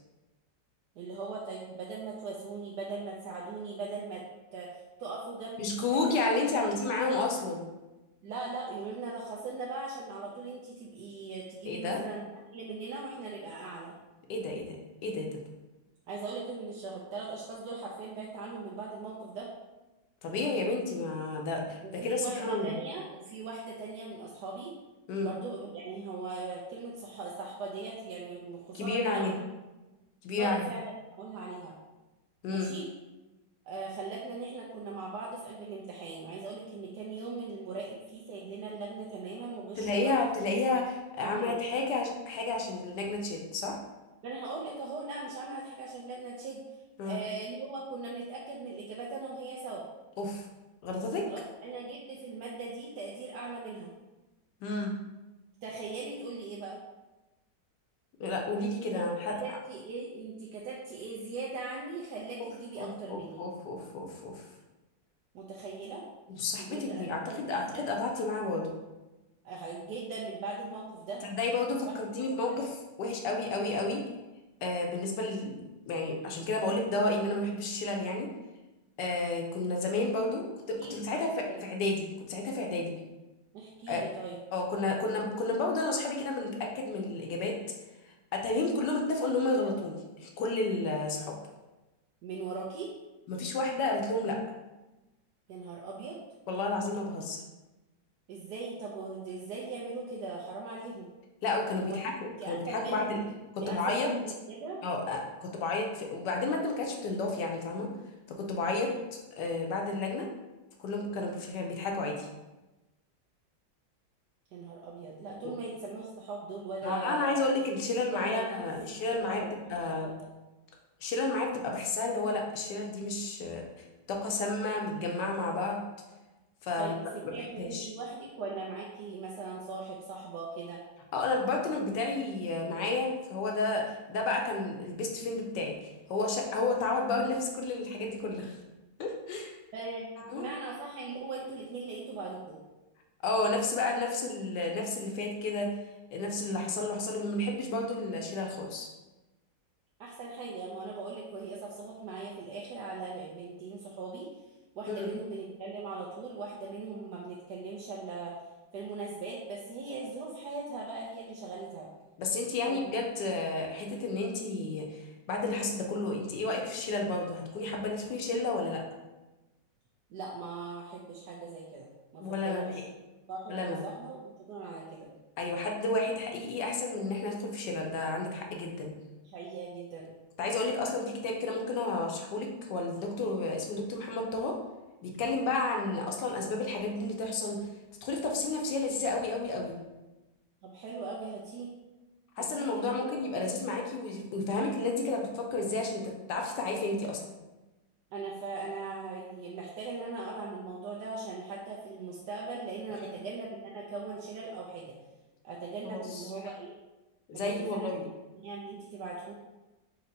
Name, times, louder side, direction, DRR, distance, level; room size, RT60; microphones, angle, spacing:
voice 1, 1.0-4.2 4.5-6.1 8.2-13.9 16.1-19.5 21.8-24.8 25.2-29.4 30.4-30.9 31.2-31.7 32.5-32.9 33.7-40.3 41.2-41.6 44.2-46.6 47.1-49.8 51.3-53.9 55.6-56.8 58.8-63.5 65.3-66.0 66.6-67.8 69.4-71.2 72.1-72.5 80.8-81.6 83.5-84.4 92.2-92.9 95.5-96.2 98.3-101.1 101.8-102.0 102.4-103.3 103.6-104.8 114.5-117.4 118.1-120.3 126.8-130.8 139.7-142.6 150.0-154.3 154.8-158.4 158.7-161.9 162.7-162.9 170.1-171.9 172.1-172.8 173.3-175.1 179.2-180.1 190.6-191.7 192.4-193.2 198.1-205.0 205.4-206.7 207.3-208.0 208.4-209.3, right 4 dB, 75° right, -3 dB, 1.2 m, -40 dB
voice 2, 5.6-7.7 11.6-12.0 14.3-14.8 15.0-15.4 20.2-22.8 25.1-25.3 28.7-29.4 30.2-30.6 32.4-32.7 39.8-43.8 47.0-47.2 50.2-50.4 50.8-51.3 54.6-54.9 58.2-59.6 62.8-64.3 66.3-68.7 71.2-72.7 73.0-74.0 74.6-78.3 79.0-82.9 83.9-84.0 84.5-87.6 88.3-89.9 90.2-91.4 93.3-94.4 96.5-97.4 101.4-103.2 103.6-104.1 104.8-107.9 108.3-108.9 109.4-110.3 110.8-112.3 116.8-119.4 119.7-120.1 121.0-123.6 124.1-125.9 126.6-126.9 127.4-127.9 131.1-138.6 139.0-139.6 140.3-140.5 143.2-145.7 146.1-148.9 154.9-155.1 162.2-168.8 172.2-172.7 173.5-173.8 175.4-178.9 180.4-184.6 185.0-187.6 188.0-189.8 192.4-197.2 202.9-203.0 205.8-206.2 207.3-208.1, left 3 dB, 80° left, 1 dB, 1.4 m, -31 dB
4.3 x 2.9 x 4.0 m, 1.1 s
omnidirectional pair, 1.9 m